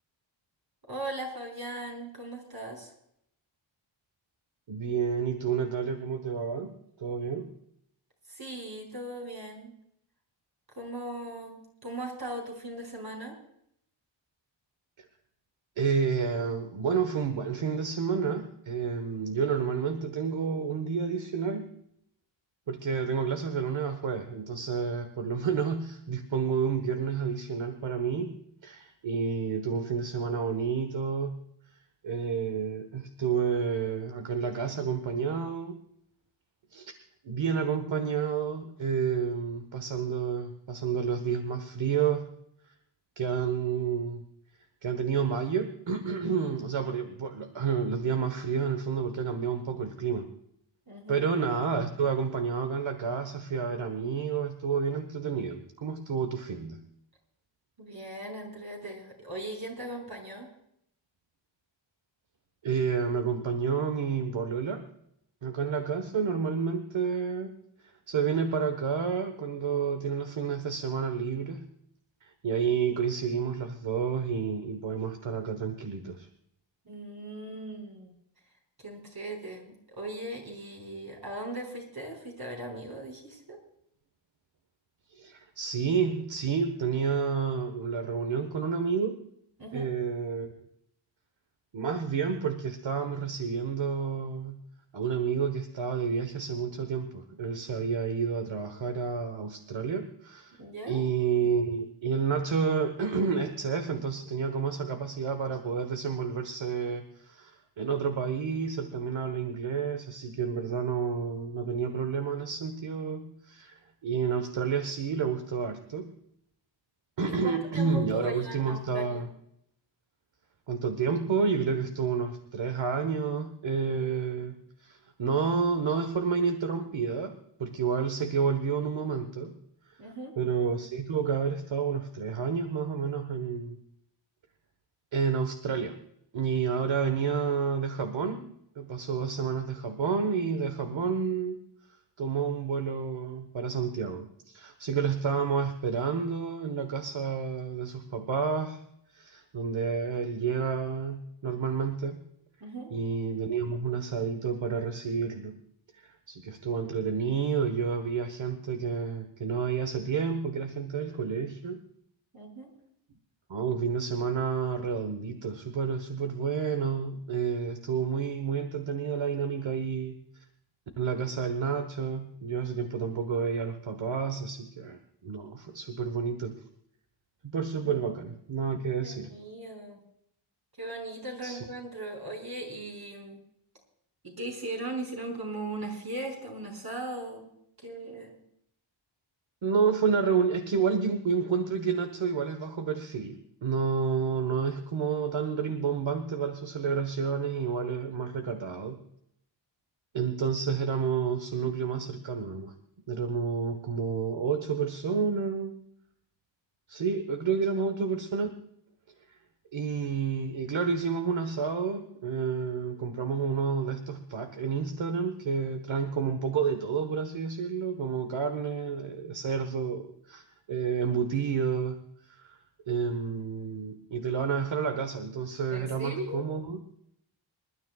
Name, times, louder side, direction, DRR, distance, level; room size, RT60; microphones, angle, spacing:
voice 1, 0.8-2.9 8.3-9.7 10.8-13.3 50.9-51.2 57.8-60.5 76.9-78.1 78.8-83.6 89.6-89.9 100.6-101.0 117.4-119.1 130.0-130.3 152.6-152.9 162.3-162.7 177.8-177.9 178.7-180.0 180.8-183.4 184.2-187.5 187.8-188.4 225.7-226.4, right 1 dB, 50° right, 1 dB, 5.6 m, -38 dB
voice 2, 4.7-7.5 15.0-15.1 15.8-21.7 22.7-31.4 32.0-35.8 36.7-36.9 37.2-42.3 43.2-44.2 44.8-50.3 51.1-56.8 62.6-64.9 65.4-67.5 68.1-71.7 72.2-76.3 85.1-89.2 89.7-90.5 91.7-94.6 94.9-100.6 100.9-116.2 117.2-119.3 120.7-129.5 130.4-133.8 135.1-136.0 136.3-138.5 138.8-141.6 142.2-148.8 149.1-152.2 152.9-155.6 156.0-161.8 163.5-170.2 171.0-176.6 177.4-179.3 181.4-181.6 189.6-199.0 200.1-202.7 203.1-205.7 206.9-208.5 209.7-222.0 222.3-222.6 222.9-226.8, right 6 dB, 70° right, 8 dB, 1.4 m, -30 dB
27.0 x 12.5 x 2.4 m, 0.72 s
wide cardioid pair, 120°, 47 cm